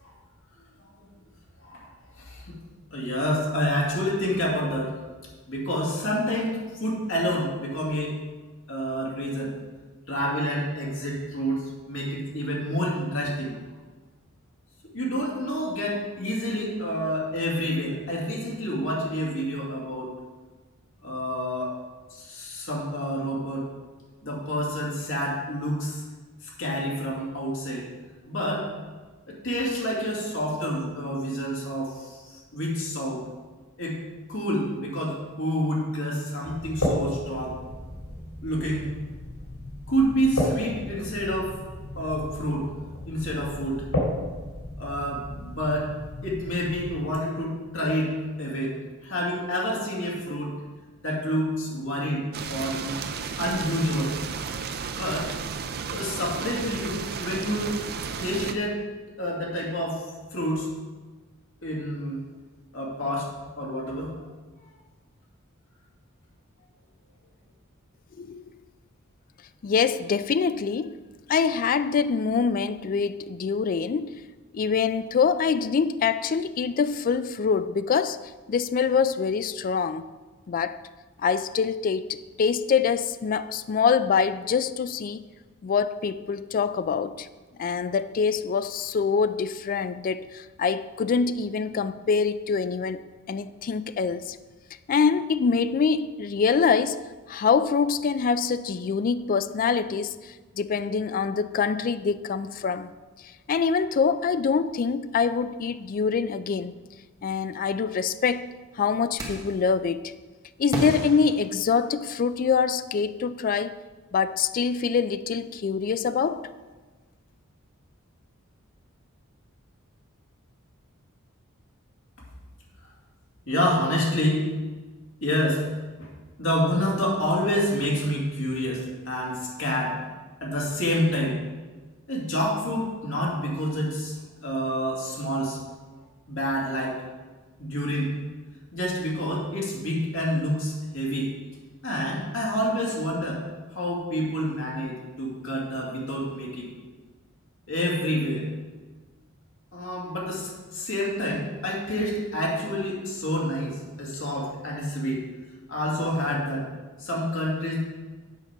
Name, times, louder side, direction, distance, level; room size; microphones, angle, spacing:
voice 1, 2.2-2.6 2.9-5.0 5.5-8.1 8.7-9.5 10.1-13.5 14.9-20.1 21.0-21.7 22.1-23.7 24.2-26.0 26.4-27.9 28.3-28.7 29.3-33.2 33.8-34.0 34.3-37.6 38.4-38.9 39.9-41.5 42.0-42.7 43.1-43.8 44.8-45.9 46.2-48.1 48.4-48.7 49.0-50.6 51.0-53.0 53.4-54.1 54.9-55.3 55.9-57.8 58.2-58.8 59.2-60.0 60.3-60.7 61.6-62.2 62.7-63.3 63.6-64.3 123.5-124.5 125.2-125.6 126.0-126.1 126.4-130.0 130.4-131.4 132.1-134.1 134.4-135.6 136.3-137.0 137.6-138.1 138.7-141.3 141.8-143.4 143.7-146.7 147.7-148.5 149.7-155.3 155.7-156.7 157.0-157.8, equal, 65° left, 2.5 m, -28 dB
sound 1, 36.4-47.1, left 1 dB, 90° left, 3.2 m, -33 dB
sound 2, 52.3-58.5, right 6 dB, 50° right, 0.5 m, -33 dB
voice 2, 69.6-71.0 71.3-74.2 74.5-80.0 80.5-80.8 81.2-85.2 85.6-87.3 87.6-94.4 94.9-97.0 97.3-102.9 103.5-106.8 107.2-110.1 110.6-113.8 114.1-116.5, left 6 dB, 40° left, 0.3 m, -25 dB
sound 3, 109.2-109.7 110.7-112.2, right 1 dB, 15° right, 1.6 m, -33 dB
8.2 x 6.1 x 5.2 m
head